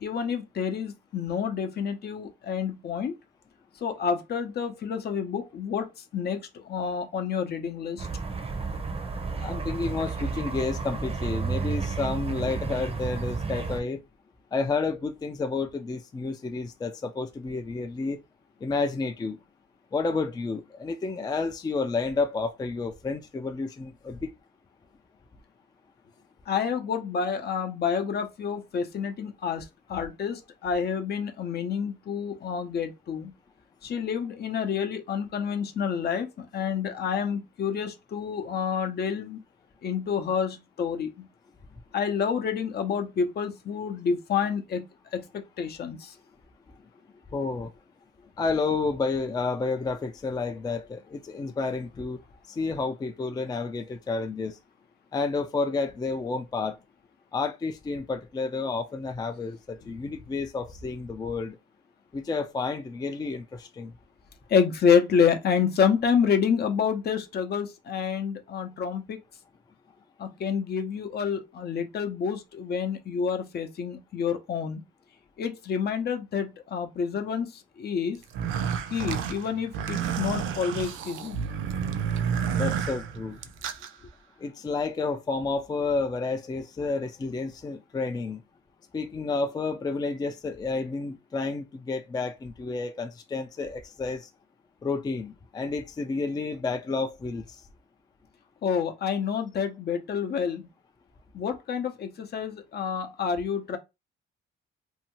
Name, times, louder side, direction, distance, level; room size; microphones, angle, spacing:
voice 1, 0.0-3.1 3.8-8.1 26.5-33.3 33.8-39.4 39.8-41.3 41.9-44.9 45.1-46.1 64.5-69.2 70.2-74.8 75.4-78.2 78.9-81.4 98.6-100.7 101.3-103.8, left 6 dB, 55° left, 0.7 m, -28 dB
sound 1, 8.0-13.8, right 4 dB, 30° right, 0.6 m, -32 dB
voice 2, 9.4-14.0 14.5-18.2 18.6-19.4 19.9-24.3 47.3-47.7 48.4-52.2 52.5-54.6 55.1-56.8 57.3-61.6 62.1-63.9 82.5-83.4 84.4-88.4 88.9-94.3 94.8-97.6, left 4 dB, 20° left, 0.4 m, -30 dB
sound 2, 78.2-83.9, right 8 dB, 80° right, 0.5 m, -30 dB
2.7 x 2.2 x 2.9 m
cardioid pair, 90°, 20 cm